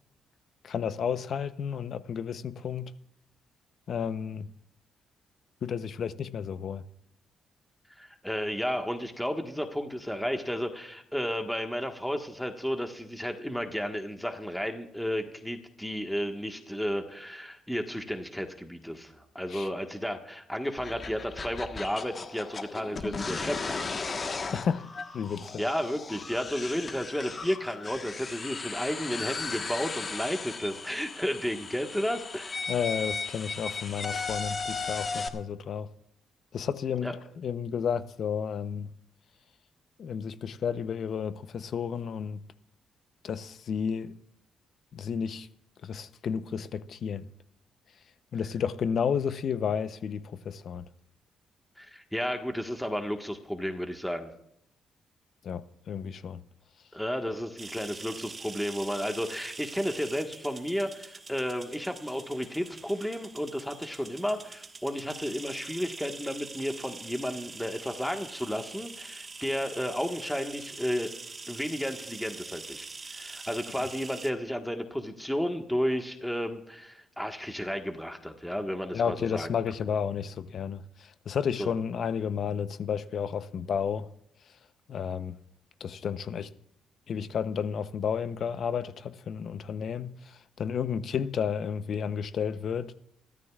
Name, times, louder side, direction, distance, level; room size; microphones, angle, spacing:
voice 1, 0.6-2.9 3.9-4.5 5.6-6.8 19.5-19.7 24.5-24.9 25.1-25.6 32.7-35.9 36.5-38.9 40.0-42.4 43.2-44.1 44.9-45.5 45.8-47.3 48.3-50.8 55.4-56.4 78.9-84.1 84.9-85.4 85.8-86.5 87.1-92.9, left 7 dB, 60° left, 0.8 m, -32 dB
voice 2, 7.9-23.8 25.6-32.7 37.0-37.1 51.8-54.3 56.9-71.1 71.5-79.5 81.6-81.7, equal, 5° left, 1.5 m, -32 dB
sound 1, 20.8-35.3, left 4 dB, 40° left, 1.4 m, -36 dB
sound 2, 57.6-74.3, right 3 dB, 30° right, 1.5 m, -44 dB
27.5 x 13.5 x 2.4 m
cardioid pair, 95°, 0 cm